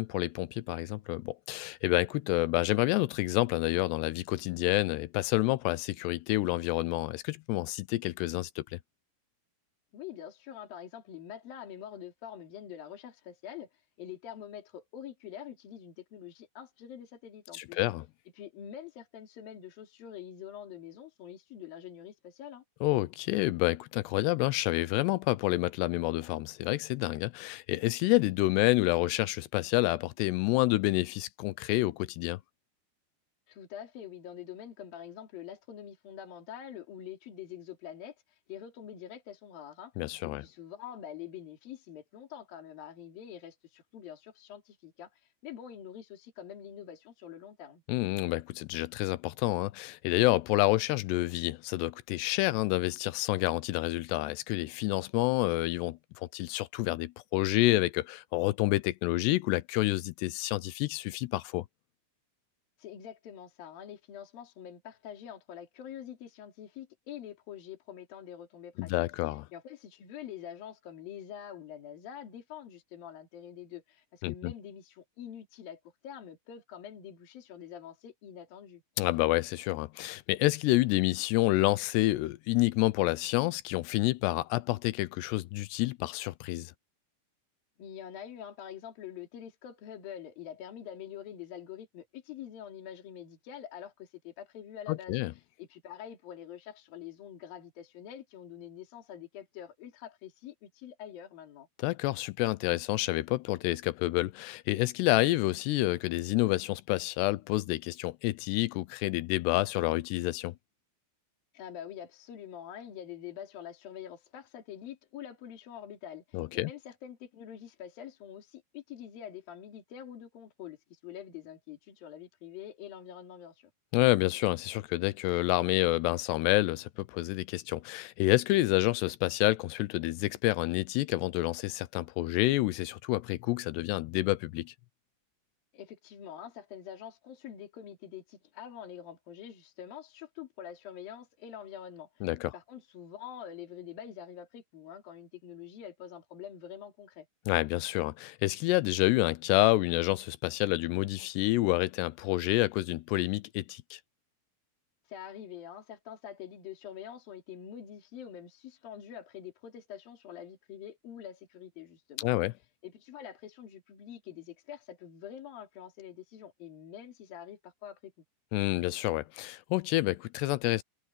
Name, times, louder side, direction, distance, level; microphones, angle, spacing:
voice 1, 0.0-8.8 17.5-18.1 22.8-32.4 40.0-40.4 47.9-61.7 68.8-69.5 74.2-74.5 79.0-86.7 94.9-95.3 101.8-110.5 116.3-116.7 123.9-134.7 142.2-142.5 147.5-154.0 162.2-162.5 168.5-170.8, left 19 dB, 80° left, 2.6 m, -28 dB
voice 2, 9.9-13.7 14.0-17.8 18.4-22.6 33.5-39.9 40.2-47.8 62.8-68.9 69.5-78.8 87.8-95.2 95.6-101.7 111.5-123.7 135.7-147.3 155.1-162.4 162.8-168.1, left 9 dB, 55° left, 4.3 m, -45 dB
omnidirectional pair, 5.2 m